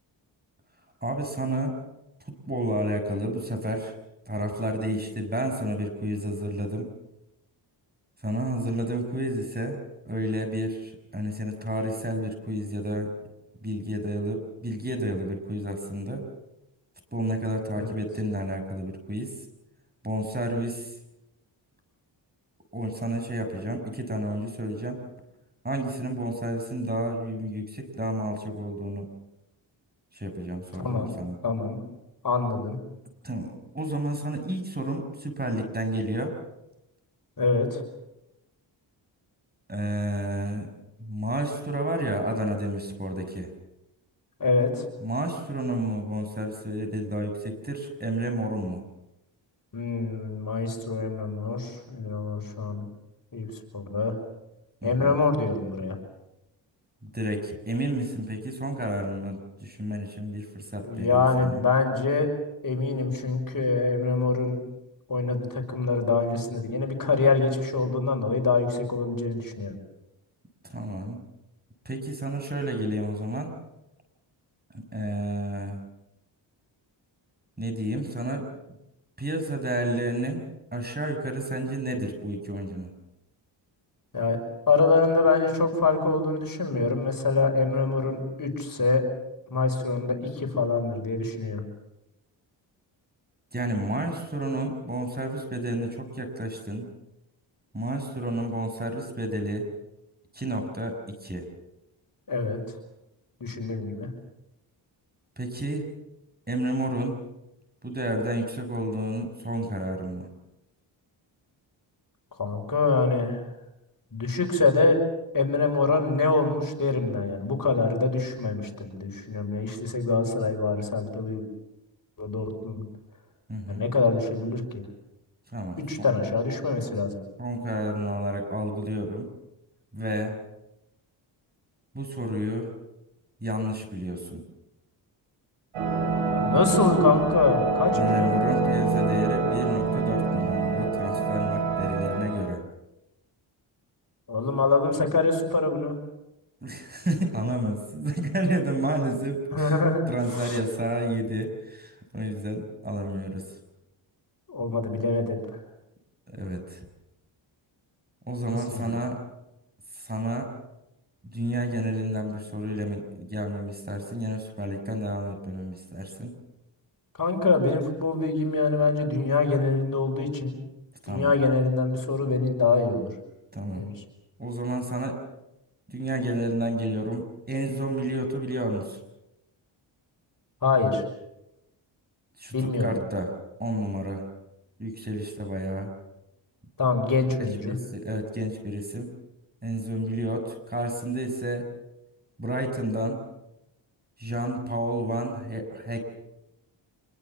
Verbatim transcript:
Abi sana futbolla alakalı bu sefer taraflar değişti. Ben sana bir quiz hazırladım. Sana hazırladığım quiz ise öyle bir hani seni tarihsel bir quiz ya da bilgiye dayalı bilgiye dayalı bir quiz aslında. Futbolu ne kadar takip ettiğinle alakalı bir quiz. Bonservis o sana şey yapacağım. İki tane oyuncu söyleyeceğim. Hangisinin bonservisinin daha yüksek, daha mı alçak olduğunu şey yapacağım, soracağım Tamam, sana. tamam. Anladım. Tamam. O zaman sana ilk sorum Süper Lig'den geliyor. Evet. Ee, Maestro var ya Adana Demirspor'daki. Evet. Maestro'nun mu bonservisi bedeli daha yüksektir? Emre Mor'un mu? Hmm, Maestro Emre Mor. Emre Mor şu an Eyüpspor'da. Hı Emre hı. Mor diyorum buraya. Direkt emin misin peki? Son kararını düşünmen için bir fırsat vereyim Yani sana. bence eminim çünkü Emre Mor'un oynadığı takımları daha öncesinde de yine bir kariyer geçmiş olduğundan dolayı daha yüksek olabileceğini düşünüyorum. Tamam. Peki sana şöyle geleyim o zaman. Ee, ne diyeyim sana? Piyasa değerlerinin aşağı yukarı sence nedir bu iki oyuncunun? Yani aralarında bence çok fark olduğunu düşünmüyorum. Mesela Emre Mor'un üç ise Maestro'nun da iki falandır diye düşünüyorum. Yani Maestro'nun bonservis bedeline çok yaklaştın. Maestro'nun bonservis bedeli iki nokta iki. Evet. Düşündüğüm gibi. Peki Emre Mor'un bu değerden yüksek olduğunun son kararı mı? Kanka yani düşükse de Emre Mor'a ne olmuş derim ben yani. Bu kadar da düşmemiştir diye düşünüyorum. Ya işte Galatasaray var, Celta Vigo, Dortmund. Hı Ya hı. ne kadar düşebilir ki? Tamam. Üçten Son, aşağı düşmemesi lazım. son kararını olarak algılıyorum. Ve bu soruyu yanlış biliyorsun. Nasıl kanka? Kaç Emre ki? Mor'un piyasa değeri bir nokta dört milyon euro Transfermarkt verilerine göre. Oğlum alalım Sakaryaspor'a bunu. Alamazsın. Sakarya'da maalesef transfer yasağı yedi. O yüzden alamıyoruz. Olmadı bilemedim. Evet. O zaman Nasıl ya? sana sana dünya genelinden bir soruyla mı gelmemi istersin? Yine Süper Lig'den devam etmemi istersin? Kanka benim futbol bilgim yani bence dünya genelinde olduğu için dünya Tamam. genelinden bir soru beni daha iyi olur. Tamam. Benim için. O zaman sana dünya genelinden geliyorum. Enzo Miliot'u biliyor musun? Hayır. Bilmiyorum. Stuttgart'ta on numara. Yükselişte bayağı. Tamam genç oyuncu. Tecrübesi. Evet, genç bir isim. Enzo Miliot. Karşısında ise Brighton'dan Jean-Paul Van He- Heck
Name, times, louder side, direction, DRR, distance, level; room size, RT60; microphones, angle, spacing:
voice 1, 1.0-1.7 2.5-3.9 4.3-6.9 8.2-9.8 10.0-13.1 13.6-16.2 17.1-19.3 20.0-20.9 22.7-25.0 25.6-29.1 30.1-31.4 33.2-36.3 39.7-40.7 41.0-43.5 45.0-48.8 54.8-55.2 57.0-61.6 70.7-71.2 71.8-73.5 74.7-75.8 77.6-78.5 79.2-80.4 80.7-82.9 93.5-96.9 97.7-99.7 100.3-101.5 105.4-105.8 106.5-107.2 107.8-110.3 123.5-123.8 125.5-125.8 127.4-129.3 129.9-130.4 131.9-132.7 133.4-134.4 137.9-142.6 146.6-149.7 150.1-153.4 156.3-156.8 158.3-159.2 159.9-160.5 161.3-166.3 171.0-171.3 173.5-173.9 174.4-175.2 175.9-179.0 182.4-183.3 183.6-184.2 184.8-185.9 187.4-189.1 189.6-191.7 192.4-193.2 194.2-196.0, right 1 dB, 20° right, 6 dB, 6.6 m, -30 dB
voice 2, 30.8-31.1 31.4-31.8 32.2-32.8 37.4-37.8 44.4-44.8 49.7-52.8 53.3-53.5 53.7-54.2 54.8-56.0 60.8-62.3 62.6-64.6 65.1-69.8 84.1-84.4 84.7-89.0 89.5-91.6 102.3-102.6 103.4-104.1 112.4-113.4 114.1-115.0 115.3-121.5 122.2-122.8 123.7-124.8 125.8-127.2 135.9-136.0 136.4-138.3 144.3-146.0 149.5-150.0 150.3-150.6 154.5-155.4 158.7-158.9 167.2-170.5 171.1-173.1 173.7-173.9 180.6-181.0 182.5-183.0 186.8-187.8, left 4 dB, 45° left, 3 dB, 6.0 m, -25 dB
sound 1, 135.7-142.4, right 4 dB, 85° right, 7.9 m, -26 dB
26.5 x 22.0 x 7.5 m, 0.89 s
cardioid pair, 70°, 47 cm